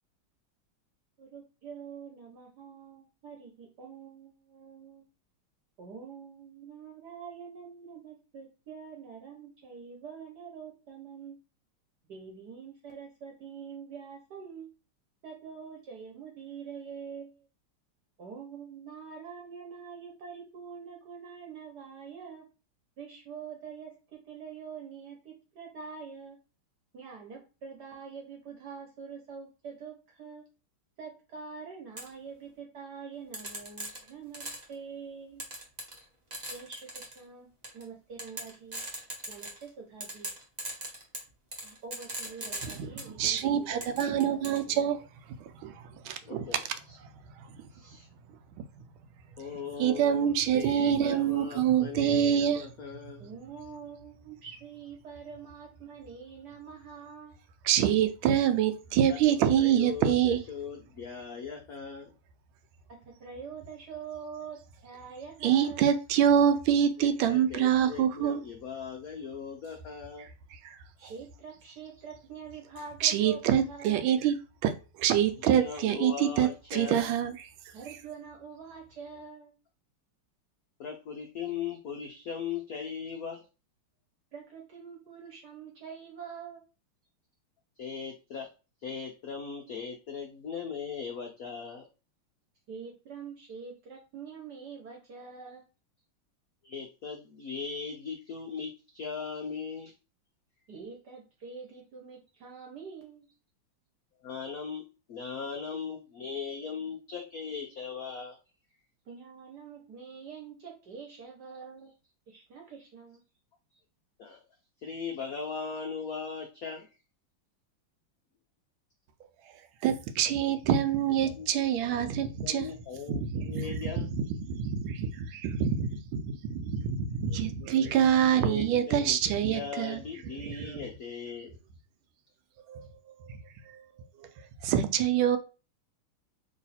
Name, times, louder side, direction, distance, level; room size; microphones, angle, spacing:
voice 1, 1.2-5.1 5.8-11.4 12.1-14.7 15.2-17.5 18.2-22.4 23.0-26.4 26.9-30.4 31.0-35.5 36.5-37.5 37.7-38.8 39.3-40.3 41.6-43.8 44.1-44.9 53.2-57.4 63.0-65.9 71.0-74.2 77.7-79.5 84.3-86.6 92.7-95.6 100.7-103.3 109.0-111.9 112.3-113.2, right 6 dB, 60° right, 1.3 m, -45 dB
sound 1, 32.0-32.1 33.3-34.7 35.4-36.0 36.3-37.2 37.6-37.8 38.2-39.7 40.0-43.4 43.8-44.6, right 1 dB, 30° right, 0.7 m, -39 dB
voice 2, 43.2-45.0 45.4-46.4 47.4-47.7 48.6-48.7 49.8-52.7 57.6-60.4 65.4-68.4 70.2-70.8 73.0-74.3 74.6-77.5 119.8-122.7 123.1-130.0 130.4-130.8 132.7-132.9 133.2-133.4 133.7-133.8 134.2-134.3 134.6-135.4, right 9 dB, 75° right, 1.3 m, -26 dB
voice 3, 46.2-46.6 47.7-48.1 49.4-53.3 59.1-59.2 59.6-62.1 67.0-70.3 75.4-77.1 80.8-83.4 87.8-88.5 88.8-91.9 96.6-99.9 104.2-104.8 105.1-108.4 114.2-114.4 114.8-116.9 121.4-124.1 128.3-131.6, left 6 dB, 90° left, 0.7 m, -39 dB
3.2 x 3.0 x 4.1 m
omnidirectional pair, 2.3 m